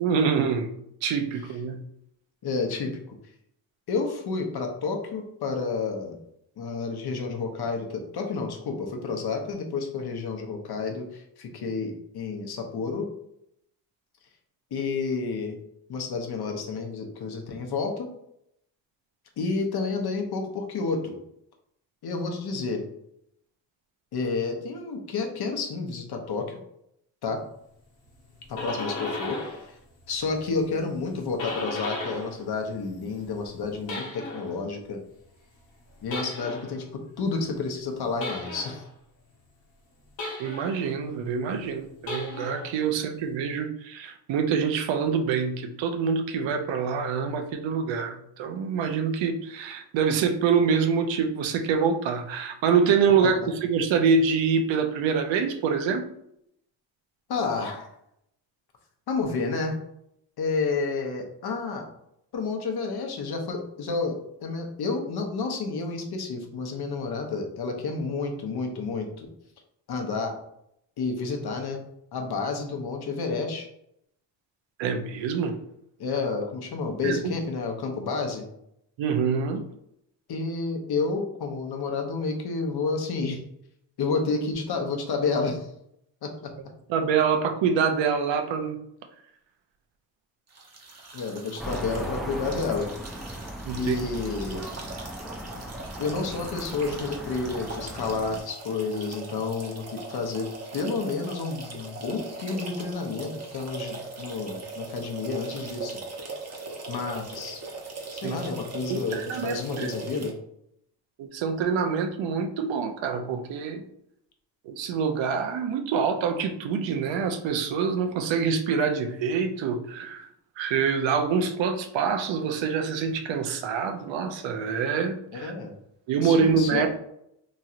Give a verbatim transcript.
Hum, típico, né? É, típico. Eu fui para Tóquio, para a região de Hokkaido. ta- Tóquio não, desculpa, fui para Osaka, depois para a região de Hokkaido, fiquei em Sapporo e umas cidades menores também visi- que eu visitei em volta. E também andei um pouco por Kyoto. E eu vou te dizer, é, tenho, quero, quero sim visitar Tóquio, tá? A próxima vez que eu for. Só que eu quero muito voltar para Osaka. É uma cidade linda, é uma cidade muito tecnológica. E é uma cidade que tem, tipo, tudo que você precisa tá lá e mais. Eu imagino, eu imagino. É um lugar que eu sempre vejo muita gente falando bem, que todo mundo que vai para lá ama aquele lugar. Então, imagino que deve ser pelo mesmo motivo que você quer voltar. Mas não tem nenhum lugar que você gostaria de ir pela primeira vez, por exemplo? Ah, vamos ver, né? É, ah, pro Monte Everest, já foi, já, a minha- eu, não, não assim, eu em específico, mas a minha namorada, ela quer muito, muito, muito andar e visitar, né, a base do Monte Everest. É mesmo? É, como chama? O Base Camp, né, o campo base. Uhum. E eu, como namorado, meio que vou assim, eu vou ter que ir de, ta- vou de tabela. Tabela para cuidar dela lá para. É, eu vou de tabela para cuidar dela. E eu não sou uma pessoa de fazer trilha, de escalar essas coisas, então vou ter que fazer pelo menos um bom tempo de treinamento, ficar no, gi- no- na academia antes disso. Mas, sei Tem lá, que né, ser uma coisa um que a gente faz treinamento uma vez na mesmo. vida. Tem que ser um treinamento muito bom, cara, porque esse lugar é muito alta altitude, né? As pessoas não conseguem respirar direito. Você dá alguns quantos passos, você já se sente cansado. Nossa, é. É, Eu morei se, no se, México.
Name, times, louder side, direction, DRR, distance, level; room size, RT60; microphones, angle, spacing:
voice 1, 0.0-0.7 1.0-1.8 40.4-56.1 74.8-75.6 77.0-77.3 79.0-79.6 86.9-88.7 93.7-94.0 108.2-108.4 108.9-109.9 111.2-113.8 114.7-120.3 120.6-125.5 126.1-126.9, right 6 dB, 80° right, 5 dB, 0.6 m, -25 dB
voice 2, 2.4-3.2 3.9-6.2 6.6-13.1 14.7-15.6 15.9-18.1 19.4-21.2 22.0-22.8 24.1-26.6 27.2-27.4 28.5-29.6 30.1-35.0 36.0-36.9 37.2-38.8 57.3-57.9 59.1-59.7 60.4-61.9 62.3-69.3 69.9-70.4 71.0-71.8 72.1-73.7 76.0-78.4 80.3-83.4 84.0-85.6 86.2-86.3 91.1-92.9 93.8-94.7 96.0-100.5 100.7-105.9 106.9-107.6 108.1-110.3 125.3-125.7 126.2-126.8, left 4 dB, 60° left, 3 dB, 0.8 m, -30 dB
sound 1, 28.2-29.7 30.0-32.4 32.7-34.6 36.0-36.8 38.2-38.9 40.2-40.9 42.0-42.7, left 2 dB, 85° left, 1.0 m, -36 dB
sound 2, 90.5-110.3, right 3 dB, 35° right, 0.8 m, -40 dB
sound 3, 91.6-98.4, right 1 dB, ahead, 0.4 m, -37 dB
3.0 x 2.7 x 2.4 m, 0.76 s
cardioid pair, 70°, 45 cm